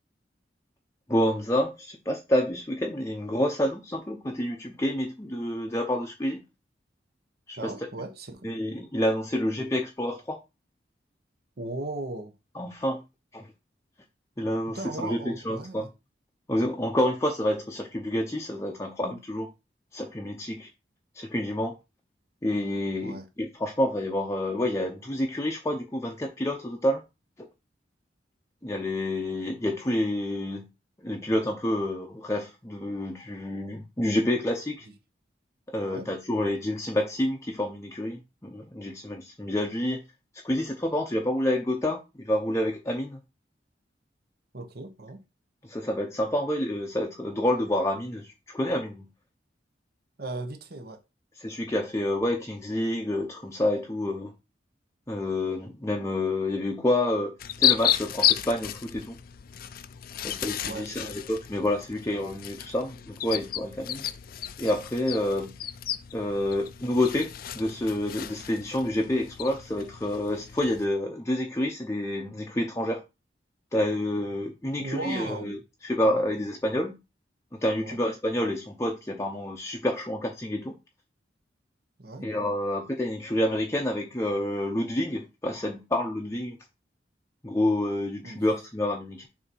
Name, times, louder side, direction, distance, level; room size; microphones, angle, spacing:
voice 1, 1.1-6.4 7.5-7.6 8.4-10.4 12.5-13.0 13.3-13.5 14.4-15.9 16.5-19.5 19.9-20.7 21.1-21.7 22.4-27.0 27.4-27.5 28.6-30.6 31.0-34.9 35.7-40.0 40.4-43.2 45.6-49.1 51.4-54.3 55.1-59.2 60.2-64.0 64.6-65.5 66.1-73.0 73.7-76.9 77.5-80.7 82.2-86.6 87.4-89.3, left 1 dB, 15° left, 0.6 m, -28 dB
voice 2, 7.6-8.5 11.6-12.3 14.7-15.9 23.0-23.3 35.8-36.1 44.5-45.2 50.2-51.0 60.6-61.2 61.9-62.0 74.8-75.6 76.1-76.2 77.8-78.0 82.0-82.3 88.2-88.4, right 2 dB, 60° right, 1.0 m, -37 dB
sound 1, 57.4-70.9, left 11 dB, 55° left, 0.4 m, -32 dB
6.9 x 2.8 x 5.4 m
head